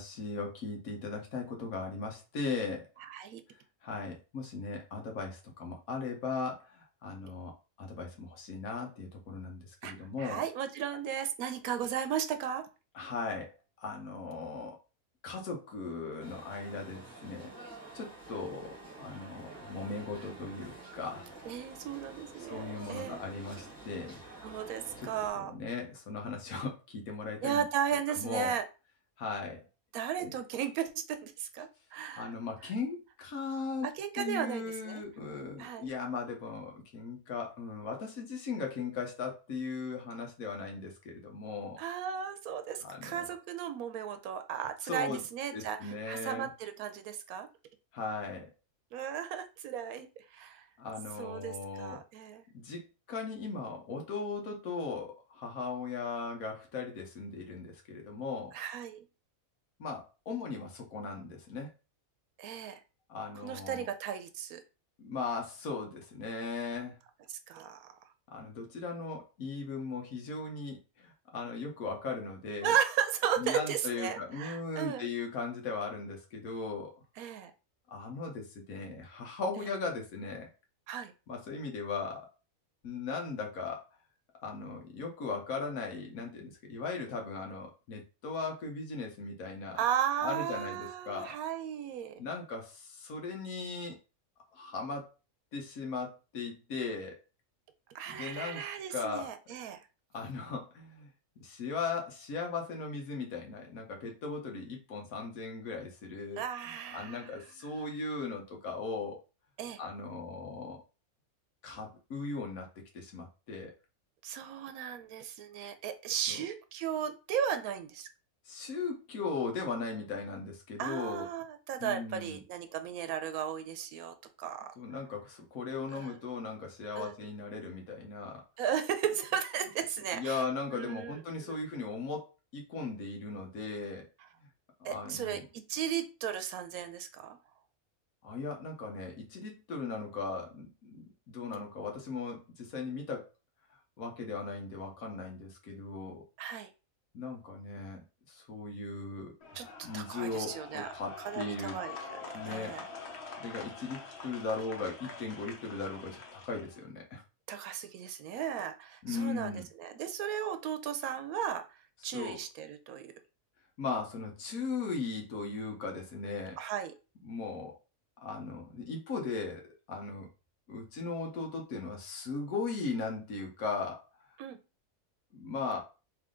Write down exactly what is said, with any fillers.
しを聞いていただきたいことがありまして、はい。はい、もしね、アドバイスとかもあれば、あの、アドバイスも欲しいなっていうところなんですけれども。はい、もちろんです。何かございましたか？はい。あの、家族の間でですね、ちょっと、あの、揉め事というか、ええ、そうなんですそういうね。ものがありまして、そうですちょっとか。ね、その話を聞いてもらいいや、たいんですけれ大変ですども、ね。はい。誰と喧嘩したんですか？あの、ま、喧嘩あ、って喧嘩ではないんですね。いう、うはい。いや、ま、でも、喧嘩うん、私自身が喧嘩したっていう話ではないんですけれども、ああ、そうですか。あの家族の揉め事。ああ、辛いですね。そうですじゃあ、挟まっね。てる感じですか？はい。うわ、辛い。あそうですか。の、ええ。実家に今、弟と母親がふたりで住んでいるんですけれども、はい。ま、主にはそこなんですね。ええ。あこのふたりがの対立。まあ、そうですね。ですか。あの、どちらの言い分も非常に、あの、よくわかるので、そうなんなんですね。というか、うーんってうん。いう感じではあるんですけど、ええ。あのですね、母ええ。親がですね、はい。ま、そういう意味では、なんだか、あの、よくわからない、なんて言うんですか、いわゆる多分、あの、ネットワークビジネスみたいな、あるじゃないですああ、か。はい。なんか、それにはまってしまっていて、あで、なんらららですか、ね。ええ。あの、しわ幸せの水みたいな、なんかペットボトルいっぽんさんぜんえんぐらいする、あ、なんかあそういうのとかを、あ。ええ。あの、買うようになってきてしまって。そうなんですね。え、宗そう。教ではないんですか？宗教ではないみたいなんですけど、うああ、ただやっぱりん。何かミネラルが多いですよとか。そう、なんか、そこれを飲むとなんかうん。幸せになれるみたいな。そうなんですね。いや、なんかでもほんとにそういう風に思い込んでいるので、え、あそれのいちリットルさんぜんえんですか？あ、いや、なんかね、いちリットルなのか、んん、どうなのか、私も実際に見たわけではないんでわかんないんですけど、はい。なんかね、そういうちょっと高いです水をよね。を買っかなりている高いですよね。えね、え。それがいちリットルだろうが、いってんごリットルだろうが、ちょっと高いですよね。高すぎですね。うーそうなんですん。ね。で、それを弟さんは注意そう。してるという。まあ、その注意というかですね、はい。もう、あの、一方で、あの、うちの弟っていうのはすごいなんていうかうん。まあ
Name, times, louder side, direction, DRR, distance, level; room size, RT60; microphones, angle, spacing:
voice 1, 0.0-2.9 3.8-10.4 12.9-14.8 15.2-17.5 17.9-21.3 22.4-24.2 25.0-25.1 25.4-27.6 28.2-28.5 29.2-29.7 30.2-30.4 32.2-41.8 42.8-43.2 44.8-45.2 45.5-46.5 47.9-48.5 50.8-52.0 52.5-52.8 53.1-58.5 59.8-61.7 63.1-63.9 65.0-67.0 68.3-72.7 73.4-76.9 77.9-80.5 81.3-82.3 82.8-83.9 84.4-89.8 90.2-91.3 92.2-94.0 94.5-95.1 95.5-97.2 98.1-98.6 98.9-99.3 100.1-101.1 101.4-106.4 106.9-109.2 109.8-110.8 111.6-112.7 112.9-113.7 116.3-116.4 118.5-121.3 121.8-122.4 124.8-128.4 130.1-134.0 134.9-135.5 138.2-143.3 144.0-146.2 147.1-149.3 149.8-151.8 152.3-152.8 153.4-157.2 159.0-159.6 162.1-162.4 163.8-166.6 167.2-167.8 168.2-169.6 169.9-170.3 170.7-174.1 175.3-175.8, left 4 dB, 80° left, 1 dB, 1.4 m, -38 dB
voice 2, 3.0-3.4 9.8-12.7 21.5-23.2 24.4-25.5 27.4-28.6 29.9-32.3 33.8-35.0 35.6-35.8 41.8-47.5 48.9-50.6 51.2-52.4 58.5-59.1 62.4-62.8 63.3-64.6 67.3-67.9 72.6-75.1 77.2-77.5 80.9-81.1 89.8-92.1 97.9-99.8 106.4-107.4 109.6-109.8 114.2-118.1 120.8-124.7 125.9-126.2 127.0-127.1 128.6-130.4 130.7-131.6 134.8-137.4 146.4-146.7 149.5-150.9 151.2-152.2 152.5-152.8 157.5-163.1 166.6-166.9 174.4-174.6, right 9 dB, 90° right, 9 dB, 1.0 m, -35 dB
sound 1, 16.2-25.3, right 2 dB, 15° right, 1.6 m, -49 dB
sound 2, 149.4-156.8, left 4 dB, 55° left, 1.0 m, -46 dB
3.4 x 3.2 x 3.7 m, 0.31 s
omnidirectional pair, 1.5 m